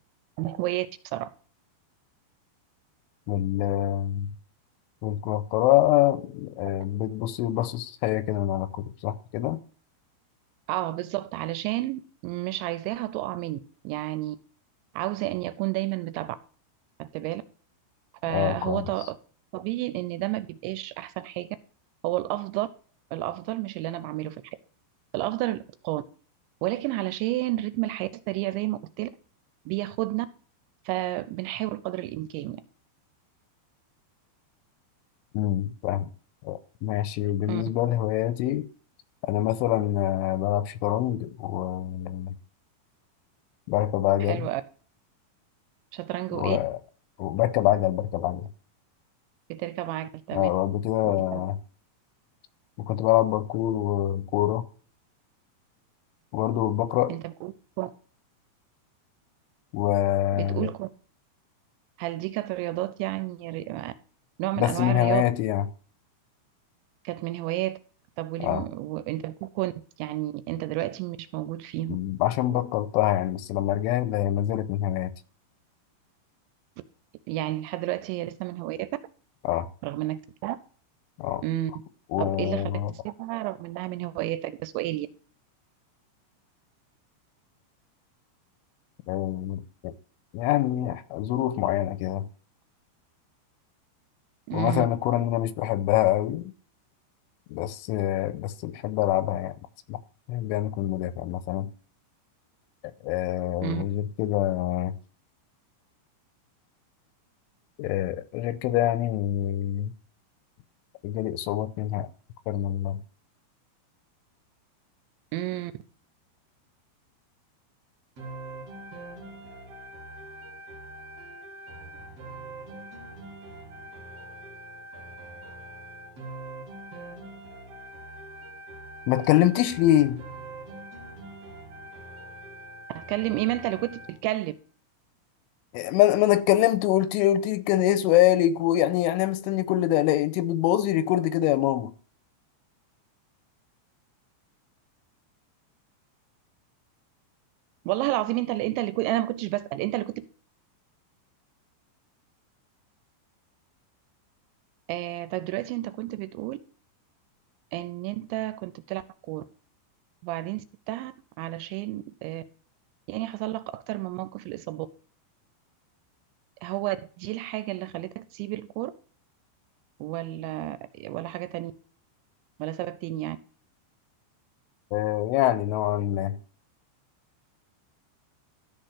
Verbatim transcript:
عن هواياتي بصراحة. وال والقراءة، آه، بتبصي بصص هي كده من على الكتب، صح كده؟ اه بالظبط، علشان مش عايزاها تقع مني يعني، عاوزة اني اكون دايما متابعة. خدت بالك؟ اه فهو كويس. ط- طبيعي ان ده ما بيبقاش احسن حاجة. هو الافضل، الافضل مش اللي انا بعمله في الحياة، الافضل الاتقان. ولكن علشان رتم الحياة السريع زي ما قلت لك بياخدنا، فبنحاول قدر الامكان يعني. امم فاهم. آه، ماشي. مم. بالنسبة لهواياتي، أنا مثلا آه، بلعب شطرنج وبركب عجل. حلو قوي. شطرنج وايه؟ و- وبركب عجل بركب عجل. بتركب عجل، تمام. آه، قبل كده كويس أوي. وكنت بلعب باركور وكورة، وبرضه بقرأ. انت بتقول كنت و بتقول كنت هل دي كانت رياضات يعني ر- نوع من بس انواع من الرياضة؟ هواياتي يعني. كانت من هواياتك؟ طب وليه اه، م- وانت بتقول كنت يعني انت دلوقتي مش موجود فيهم؟ عشان بطلتها يعني، بس لما رجعت هي ما زالت من هواياتي. يعني لحد دلوقتي هي لسه من هواياتك اه. رغم انك سبتها؟ اه. امم. طب ايه اللي خلاك و تسيبها رغم انها من هواياتك؟ ده سؤال يعني. آه، يعني ظروف معينة كده. ومثلا امم. الكورة إن أنا مش بحبها قوي، بس بس بحب ألعبها يعني، بس بحب يعني أكون مدافع مثلا. آه، امم. غير كده. آه، غير كده يعني جالي إصابات منها أكتر من مرة. امم. ما اتكلمتش ليه؟ هتكلم ايه؟ ما انت اللي كنت بتتكلم. ما ما انا اتكلمت وقلت لي قلت لي كان ايه سؤالك، ويعني يعني انا مستني كل ده، لا انت بتبوظي ريكورد كده يا ماما. والله العظيم انت اللي انت اللي كنت، انا ما كنتش بسأل، انت اللي كنت. آه طيب دلوقتي انت كنت بتقول ان انت كنت بتلعب كورة وبعدين سبتها علشان آه يعني حصل لك اكتر من موقف الاصابات. هو دي الحاجة اللي خلتك تسيب الكورة، ولا ولا حاجة تانية، ولا سبب تاني يعني؟ آه يعني نوعا ما.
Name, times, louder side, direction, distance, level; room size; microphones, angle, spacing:
voice 1, 0.4-1.3 10.7-13.6 13.8-14.4 14.9-16.4 17.0-17.4 18.2-19.2 19.5-21.5 22.0-22.7 23.1-24.4 25.1-25.6 25.8-26.0 26.6-29.1 29.7-30.3 30.9-32.6 37.5-37.6 44.2-44.6 45.9-46.6 49.5-50.5 51.0-51.4 57.1-57.9 60.4-60.9 62.0-63.9 64.4-65.3 67.1-67.8 68.2-69.7 70.0-72.0 77.3-78.9 79.8-80.6 81.4-81.7 82.2-85.1 94.5-94.9 103.6-103.8 115.3-115.7 133.0-134.5 147.9-150.3 154.9-156.6 157.7-159.0 159.3-159.4 160.2-162.4 163.1-164.9 166.6-168.9 170.0-171.7 172.6-173.4, right 16 dB, 80° right, 2.8 m, -31 dB
voice 2, 3.3-4.3 5.0-9.6 18.3-18.8 35.3-36.1 36.4-38.7 39.3-42.4 43.7-44.5 46.3-46.8 47.2-48.5 50.3-51.6 52.8-54.7 56.3-57.2 59.7-60.7 64.6-65.7 68.4-68.6 71.9-75.1 79.4-79.7 81.2-81.4 82.1-82.9 89.1-89.9 90.3-92.3 94.5-96.5 97.5-99.6 99.9-100.0 100.3-101.7 103.0-105.0 107.8-109.9 111.0-112.1 112.5-113.0 129.1-130.2 135.7-141.9 174.9-176.4, left 13 dB, 90° left, 3.2 m, -25 dB
sound 1, 118.2-134.2, right 1 dB, 40° right, 2.5 m, -43 dB
13.0 x 4.5 x 6.3 m
omnidirectional pair, 5.5 m